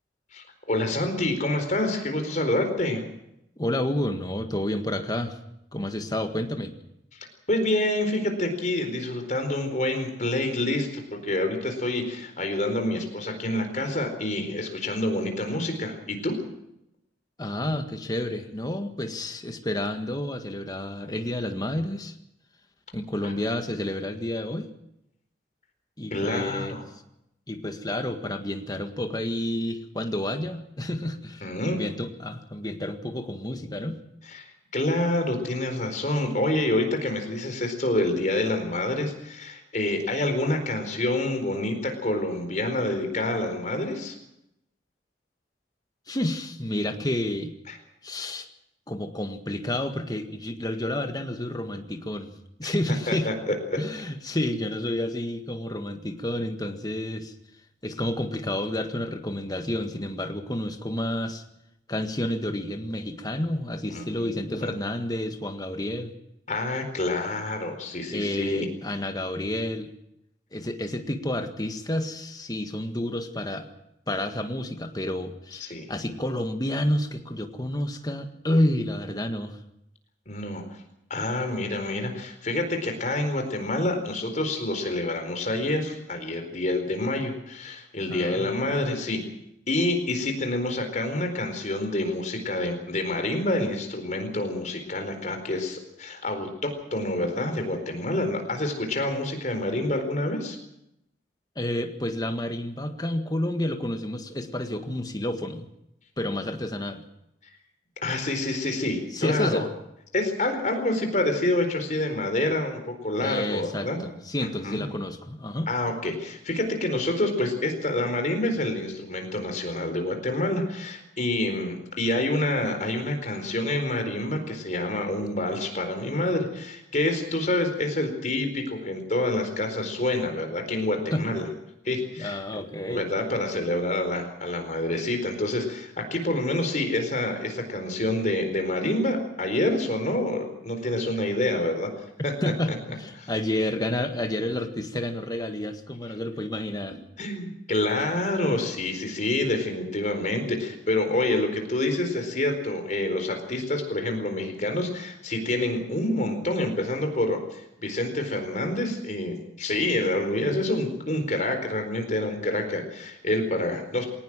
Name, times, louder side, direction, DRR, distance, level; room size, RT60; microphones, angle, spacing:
voice 1, 0.3-3.0 7.5-16.4 23.2-23.3 26.1-26.8 31.4-31.8 34.3-34.5 34.7-44.1 47.7-47.8 53.1-53.8 63.9-64.3 64.6-64.7 66.5-68.7 75.7-75.8 80.3-80.6 81.1-89.2 89.7-100.6 108.0-109.6 110.1-114.0 114.6-114.8 115.7-131.5 131.8-132.6 132.9-141.9 142.2-142.3 143.2-143.3 147.2-164.1, left 1 dB, 40° left, 5 dB, 4.4 m, -27 dB
voice 2, 3.6-5.4 5.7-6.7 17.4-22.1 22.9-24.7 26.0-26.8 27.5-34.0 46.1-47.5 48.0-48.5 48.9-52.3 52.6-53.3 53.8-57.3 57.8-61.4 61.9-66.1 68.1-69.9 70.5-73.7 74.1-79.6 88.1-88.6 101.6-105.7 106.2-107.0 109.1-109.7 113.2-115.7 131.1-131.2 132.2-133.1 142.4-147.0, left 1 dB, 20° left, 6 dB, 1.7 m, -30 dB
21.0 x 18.5 x 7.5 m, 0.81 s
head